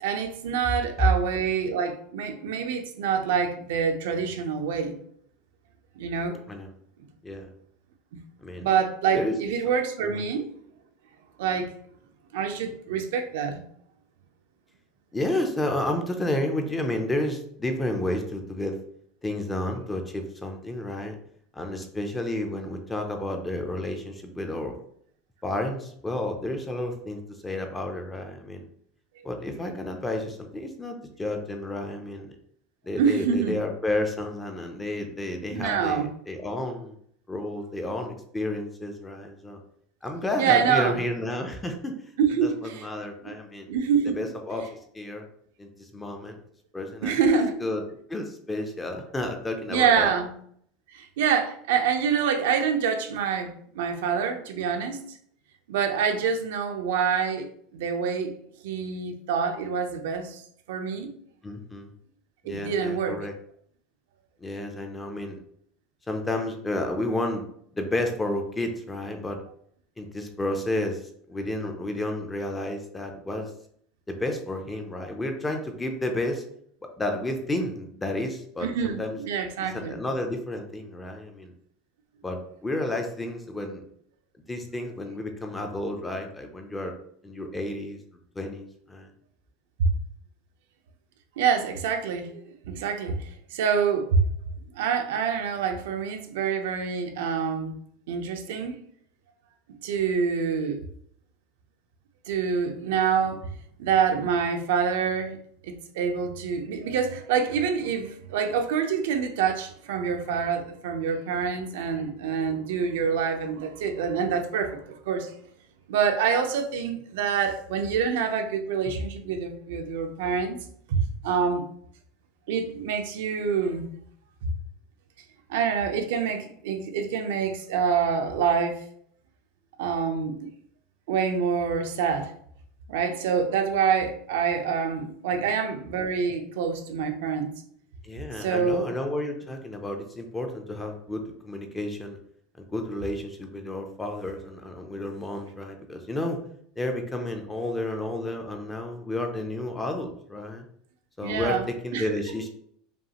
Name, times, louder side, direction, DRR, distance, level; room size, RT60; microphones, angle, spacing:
voice 1, 0.0-5.0 6.0-6.4 8.6-10.5 11.4-11.7 12.3-13.6 32.9-33.6 35.5-36.1 40.4-41.0 42.2-42.8 43.3-43.4 43.7-44.2 47.0-47.5 49.7-50.3 50.9-55.2 55.7-57.5 57.7-58.4 58.6-60.4 60.7-61.1 62.4-63.2 78.6-80.0 89.8-89.9 91.4-94.2 94.7-97.7 98.1-98.8 99.8-100.8 102.3-103.4 103.8-105.4 105.6-115.3 115.9-120.6 120.9-121.6 122.5-123.9 124.4-124.5 125.5-128.8 129.8-130.5 131.1-132.3 132.9-137.5 138.4-138.9 151.2-151.7 151.9-152.1, right 6 dB, 80° right, 6 dB, 0.6 m, -26 dB
voice 2, 15.1-18.8 19.2-21.2 21.5-24.7 25.4-28.6 29.2-32.3 32.8-37.0 37.3-39.6 40.0-42.0 42.4-43.7 44.0-44.7 44.9-45.3 45.6-46.4 46.7-47.8 48.1-50.1 61.4-61.9 62.4-63.3 64.4-65.4 66.1-67.5 67.7-69.4 70.0-73.5 74.1-76.4 77.0-79.2 79.7-81.5 82.2-83.8 84.5-86.9 87.2-88.0 88.4-89.1 135.3-135.4 138.0-142.2 142.6-146.4 146.8-150.7 151.2-152.5, left 1 dB, 10° left, 4 dB, 0.4 m, -31 dB
5.3 x 2.4 x 2.9 m, 0.66 s
supercardioid pair, 170°, 0 cm